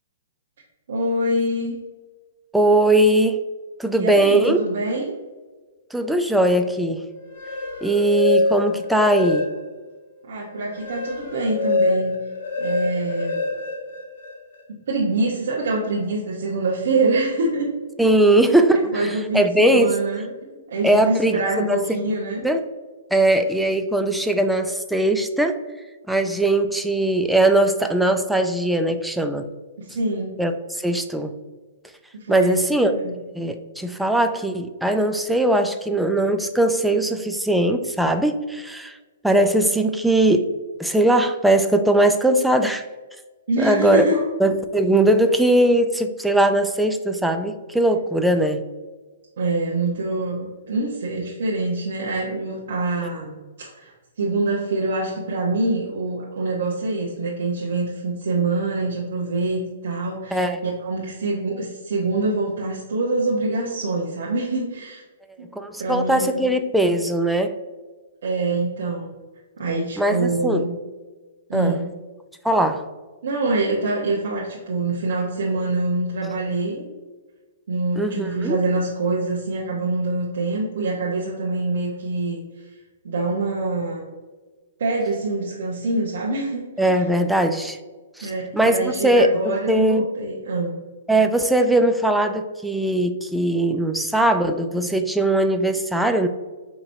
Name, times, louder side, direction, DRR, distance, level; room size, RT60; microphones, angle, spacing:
voice 1, 0.9-1.7 3.9-5.1 10.2-12.1 12.6-13.4 14.9-17.7 18.9-19.5 19.7-20.3 20.7-22.4 29.8-30.4 32.1-33.1 43.5-44.2 49.4-53.9 54.2-65.0 65.4-65.5 65.8-66.4 68.2-69.1 69.6-70.7 71.5-71.9 73.2-76.9 77.7-82.7 83.0-84.1 84.8-86.6 88.2-90.8, right 2 dB, 70° right, -5 dB, 0.9 m, -25 dB
voice 2, 2.5-3.4 3.8-4.6 5.9-7.1 7.8-9.5 18.0-19.9 20.8-21.8 22.4-22.7 23.1-25.6 26.1-29.5 30.4-31.3 32.3-32.9 33.3-39.0 39.2-40.5 40.8-42.9 43.6-44.1 44.4-48.6 53.0-53.1 60.3-60.6 65.5-67.5 70.0-70.7 71.5-71.8 72.4-72.8 78.0-78.6 86.8-87.8 88.2-90.1 91.1-96.3, right 1 dB, ahead, 6 dB, 0.3 m, -20 dB
sound 1, 7.2-9.9 10.3-14.6, left 3 dB, 70° left, 1.0 m, -26 dB
5.6 x 3.0 x 2.6 m, 1.3 s
hypercardioid pair, 145°, 0 cm